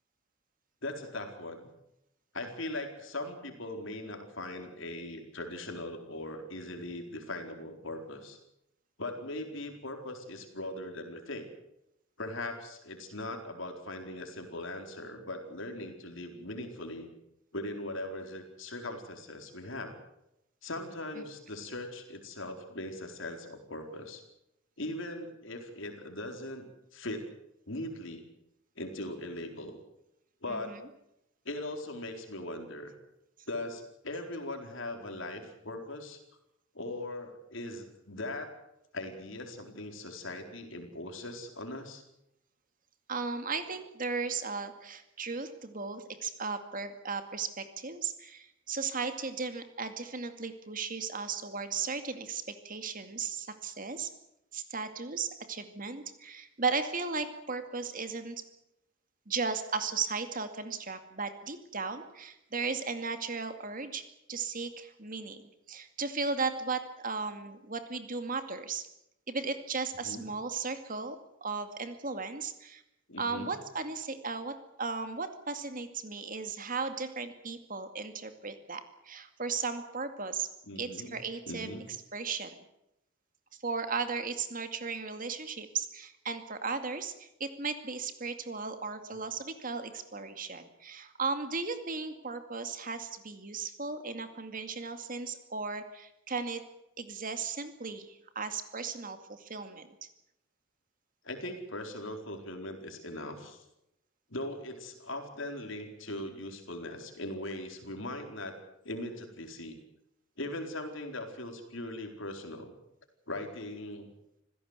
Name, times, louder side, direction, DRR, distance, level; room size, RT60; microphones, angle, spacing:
voice 1, 0.8-1.7 2.3-8.4 9.0-11.5 12.2-17.1 17.5-19.9 20.6-24.2 24.8-26.6 26.9-27.2 27.7-28.2 28.8-29.8 30.4-30.8 31.4-32.9 33.5-36.2 36.7-38.5 38.9-42.0 70.0-70.3 73.1-73.5 80.7-81.2 81.5-81.8 89.1-89.2 101.2-103.6 104.3-108.5 108.8-109.8 110.4-112.7 113.3-114.1, left 1 dB, 65° left, 4 dB, 4.4 m, -40 dB
voice 2, 30.5-30.8 43.1-54.1 54.5-58.4 59.3-64.0 64.3-68.9 69.3-72.8 73.2-80.5 80.8-81.7 82.1-82.5 83.6-96.6 97.0-100.1, right 4 dB, 40° right, 8 dB, 2.2 m, -36 dB
26.5 x 16.5 x 8.2 m, 0.85 s
head